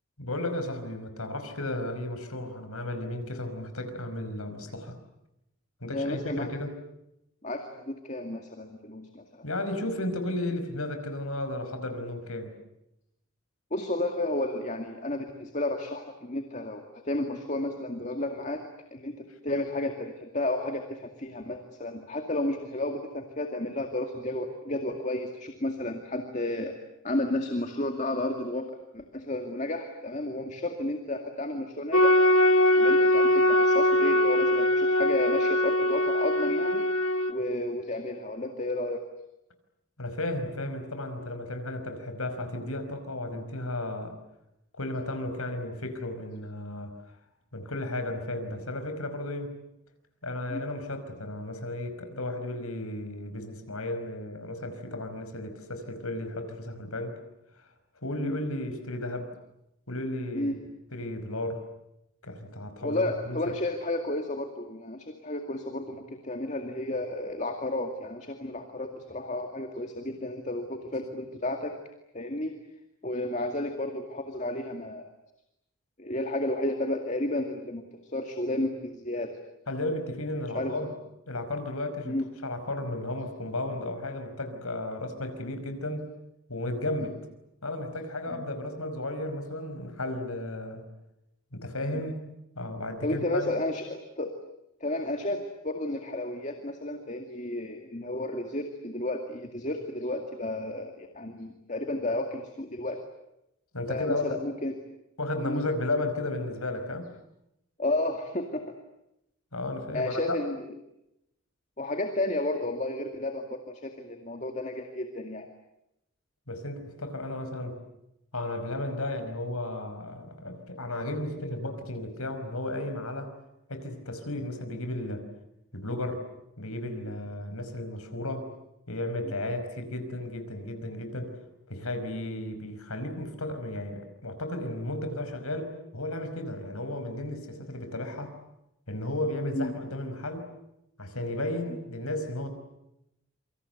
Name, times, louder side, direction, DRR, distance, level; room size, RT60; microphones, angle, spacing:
voice 1, 0.2-5.0 5.8-6.7 9.4-12.5 40.0-44.1 44.7-46.9 47.5-49.5 50.2-57.2 57.6-57.7 58.0-59.3 59.9-60.6 60.9-61.6 62.2-63.6 79.7-81.0 81.3-82.1 82.4-86.0 86.5-87.2 87.6-90.8 91.5-92.2 92.6-93.7 103.7-104.3 105.2-107.1 109.5-110.4 116.5-117.8 118.3-123.3 123.7-125.3 125.7-126.2 126.6-128.5 128.9-131.4 131.7-138.3 138.9-140.5 141.0-142.5, left 1 dB, 85° left, 7 dB, 5.2 m, -34 dB
voice 2, 5.9-6.5 7.4-9.4 13.7-18.6 18.9-26.8 27.0-32.2 32.8-36.9 37.3-39.0 50.5-50.6 58.2-58.4 60.3-60.6 62.8-71.7 72.1-72.6 73.0-75.1 76.0-79.4 80.5-80.8 82.1-82.2 91.9-92.0 93.0-94.3 94.8-103.0 103.9-104.8 105.4-105.6 107.8-108.7 109.9-110.6 111.8-115.5 139.5-139.7, left 1 dB, 35° left, 5 dB, 2.2 m, -32 dB
sound 1, 31.9-37.3, left 1 dB, 65° left, 1.9 m, -22 dB
27.5 x 25.5 x 8.0 m, 0.84 s
head